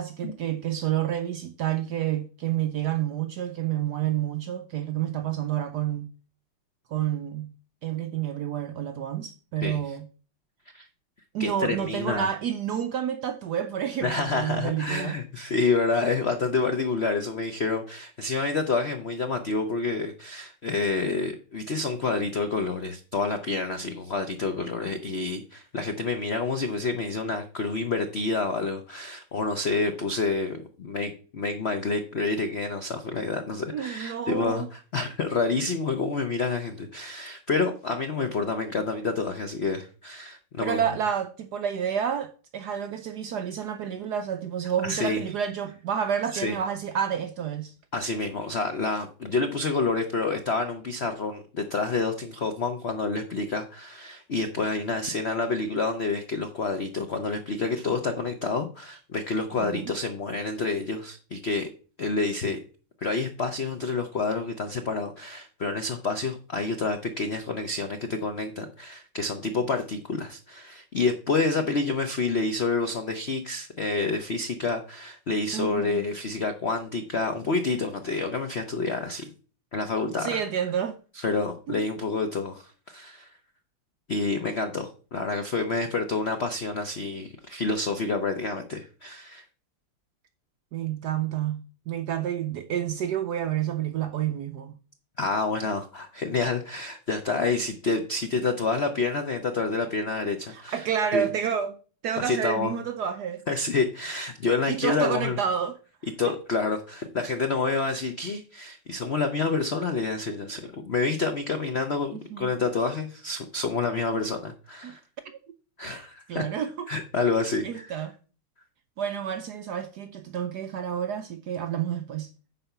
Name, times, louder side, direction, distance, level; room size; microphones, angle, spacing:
voice 1, 0.0-6.1 6.9-7.5 7.8-10.1 11.3-15.2 33.7-34.7 40.6-47.7 59.5-59.9 75.5-76.1 80.2-81.0 81.7-81.8 90.7-94.8 100.5-101.8 102.0-103.4 104.7-105.8 106.3-106.4 112.1-112.5 114.8-115.0 115.2-115.4 116.3-116.9 117.6-118.1 119.0-122.3, right 9 dB, 80° right, 0.9 m, -29 dB
voice 2, 11.4-12.3 14.0-40.8 44.8-45.2 46.3-46.6 47.9-61.7 62.0-62.6 63.0-79.3 79.7-80.4 81.2-83.3 84.1-89.4 95.2-100.8 101.1-101.2 102.2-102.7 103.5-105.4 106.0-115.0 115.8-116.5 116.9-118.0, left 3 dB, 75° left, 0.5 m, -28 dB
9.8 x 4.2 x 6.7 m
omnidirectional pair, 2.4 m